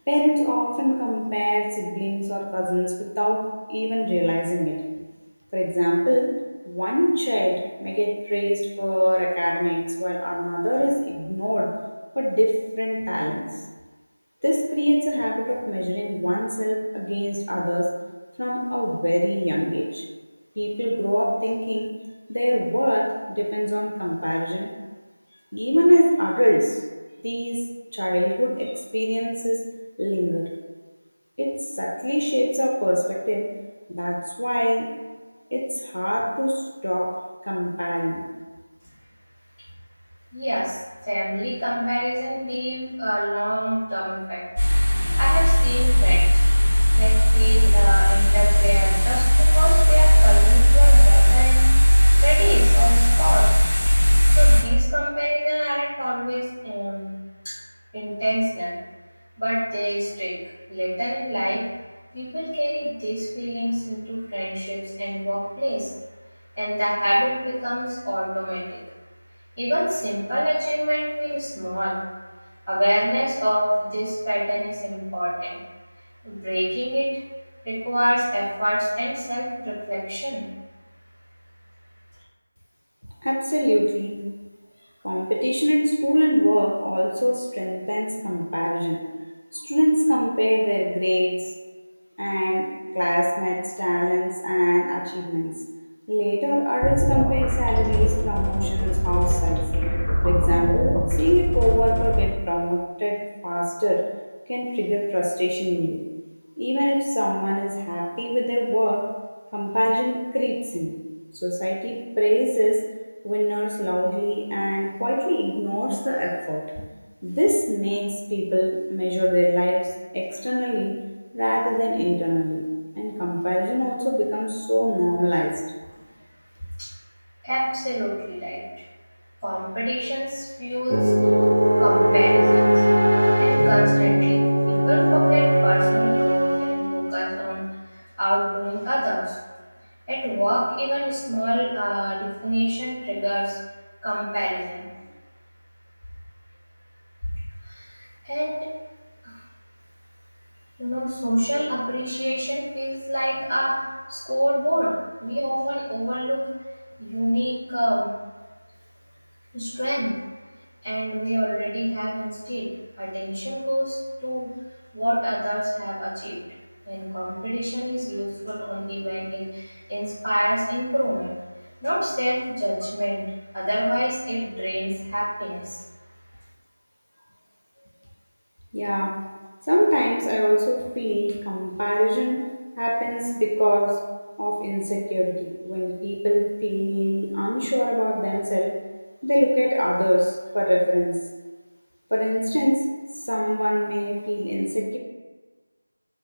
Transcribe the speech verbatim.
Parents often compare siblings or cousins without even realizing it. For example, one child may get praised for academics while another is ignored for different talents. This creates a habit of measuring oneself against others from a very young age. People grow up thinking their worth depends on comparison. Even as adults, these childhood experiences linger. It subtly shapes our perspective. That's why it's hard to stop comparing. Yes, family comparison leave a long-term effect. I have seen friends like feel uh, interfere just because their cousins were better in studies or sports. So these comparisons aren't always um, intentional, but they stick. Later in life, people carry these feelings into friendships and workplace, and the habit becomes automatic. Even simple achievement feels small. Awareness of this pattern is important. Breaking it requires efforts and self reflection. Absolutely. Competition in school and work also strengthens comparison. Students compare their grades and classmates' talents and achievements. Later, adults compare salaries, promotions, house size. For example, seeing a coworker get promoted faster can trigger frustration in you. Even if someone is happy with their work, comparison creeps in. Society praises winners loudly and quietly ignores the effort. This makes people measure their lives externally rather than internally, and comparison also becomes so normalized. Absolutely right. Competitions fuels comparisons, and constantly people forget personal growth and focus on outdoing others. At work, even small uh, definition triggers comparison, and you know, social appreciation feels like a scoreboard. We often overlook unique um, strength, and we already have instead. Attention goes to what others have achieved, and competition is useful only when it inspires improvement, not self judgment. Otherwise, it drains happiness. Yeah, sometimes I also feel comparison happens because of insecurity. When people feel unsure about themselves, they look at others for reference. For instance, someone may feel insecure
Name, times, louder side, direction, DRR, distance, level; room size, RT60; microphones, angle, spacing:
voice 1, 0.1-4.9 5.5-11.7 12.2-13.5 14.4-17.9 18.4-20.0 20.6-21.9 22.3-24.7 25.5-26.8 27.2-29.7 30.0-30.6 31.4-33.5 33.9-34.9 35.5-38.3 83.2-84.3 85.0-89.0 89.5-91.5 92.2-95.6 96.1-99.7 100.2-104.1 104.5-106.0 106.6-109.1 109.5-111.0 111.3-112.9 113.2-116.8 117.2-121.0 121.3-125.6 178.7-179.3 179.7-182.5 182.8-184.0 184.4-188.7 189.2-191.2 192.1-192.9 193.3-195.0, equal, 80° left, -2 dB, 0.5 m, -23 dB
voice 2, 40.3-44.7 45.2-46.4 46.9-51.7 52.2-53.4 54.3-57.1 57.4-57.5 57.9-58.7 59.4-60.4 60.7-61.6 62.1-65.9 66.5-68.8 69.6-72.0 72.7-75.6 76.2-77.2 77.6-80.4 126.8-126.9 127.4-128.8 129.4-131.3 131.8-132.8 133.4-137.6 137.9-139.4 140.1-143.6 144.0-144.9 147.6-148.7 149.2-149.4 150.8-154.9 155.2-156.4 157.0-158.1 159.5-160.1 160.8-162.7 162.9-164.5 164.9-166.4 166.8-171.3 171.8-173.2 173.5-175.8, equal, 10° left, -20 dB, 1.3 m, -26 dB
sound 1, 44.6-54.6, left 1 dB, 85° right, 1.1 m, -16 dB
sound 2, 96.8-102.2, equal, 55° left, 0.9 m, -22 dB
sound 3, 130.9-137.3, equal, 50° right, 0.4 m, -19 dB
3.1 x 2.2 x 2.4 m, 1.3 s
figure-of-eight pair, 170°, 0 cm